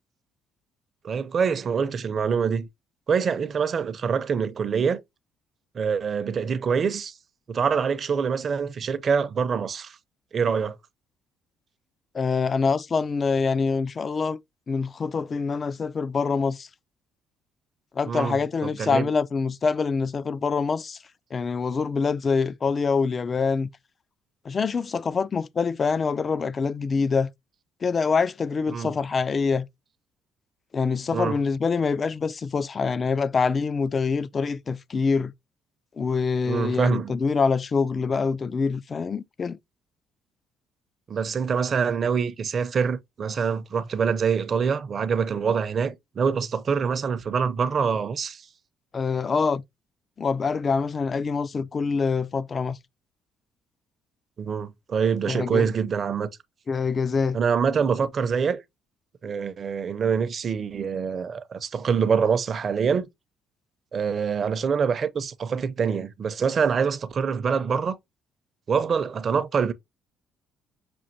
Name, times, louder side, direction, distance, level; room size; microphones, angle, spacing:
voice 1, 1.0-2.7 3.1-5.0 5.7-7.1 7.5-10.0 10.3-10.8 18.0-19.1 28.7-28.9 31.1-31.4 36.5-37.2 41.1-48.5 54.4-56.3 57.3-58.6 59.2-63.1 63.9-68.0 68.7-69.7, right 6 dB, 45° right, 0.6 m, -25 dB
voice 2, 12.1-14.4 14.7-16.7 17.9-21.0 21.3-23.7 24.4-27.3 27.8-29.7 30.7-35.3 36.0-39.6 48.9-49.6 50.2-52.8 55.3-55.7 56.7-57.4, left 5 dB, 35° left, 0.3 m, -25 dB
6.1 x 2.5 x 2.7 m
cardioid pair, 90°, 0 cm